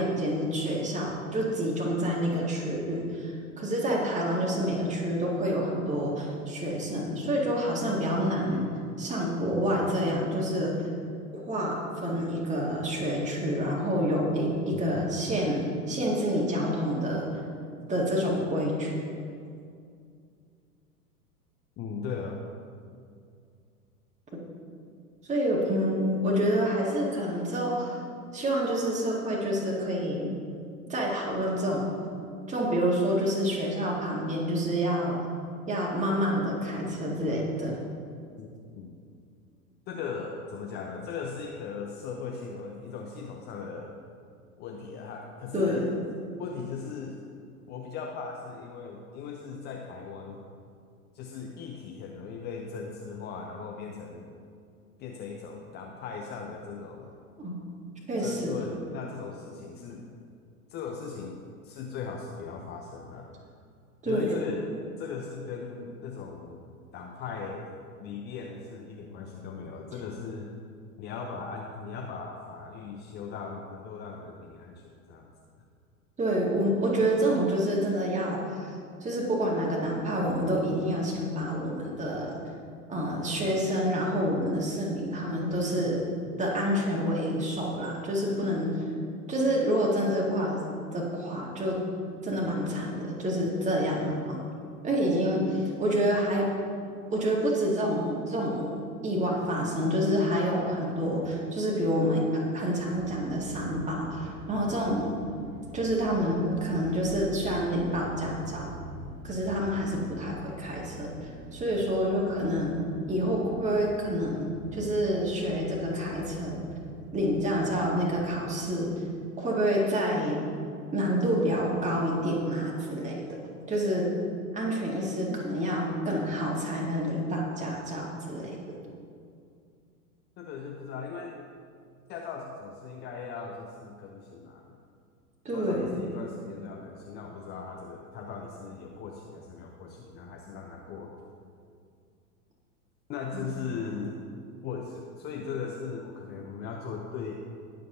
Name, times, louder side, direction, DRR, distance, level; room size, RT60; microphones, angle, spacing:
voice 1, 0.0-8.7 9.0-10.9 11.3-17.3 17.9-19.0 25.3-28.0 28.3-30.3 30.9-31.9 32.5-35.2 35.7-37.8 45.5-45.8 57.4-57.6 58.1-58.6 64.0-64.3 76.2-78.7 79.0-82.4 82.9-86.0 86.4-88.8 89.3-90.6 90.9-91.8 92.2-94.4 94.8-96.5 97.1-98.7 99.0-105.1 105.7-108.7 109.2-116.6 117.1-118.9 119.4-120.4 120.9-123.3 123.7-124.1 124.5-128.6 135.4-135.9 143.3-143.4, equal, 15° right, -2 dB, 2.1 m, -28 dB
voice 2, 14.7-15.3 21.8-22.4 38.4-38.5 38.8-39.0 39.9-43.9 44.6-45.9 46.4-47.2 47.7-50.4 51.1-54.3 55.0-57.1 58.2-60.1 60.7-61.4 61.6-63.3 64.0-66.6 66.9-67.7 68.0-70.5 71.0-75.3 130.4-131.4 132.1-134.8 135.5-141.1 143.1-144.2 144.6-147.3, left 5 dB, 25° left, 1 dB, 0.7 m, -38 dB
sound 1, 102.9-118.9, right 1 dB, 60° right, 1.5 m, -45 dB
20.0 x 7.7 x 2.7 m, 2.3 s
figure-of-eight pair, 95°, 45 cm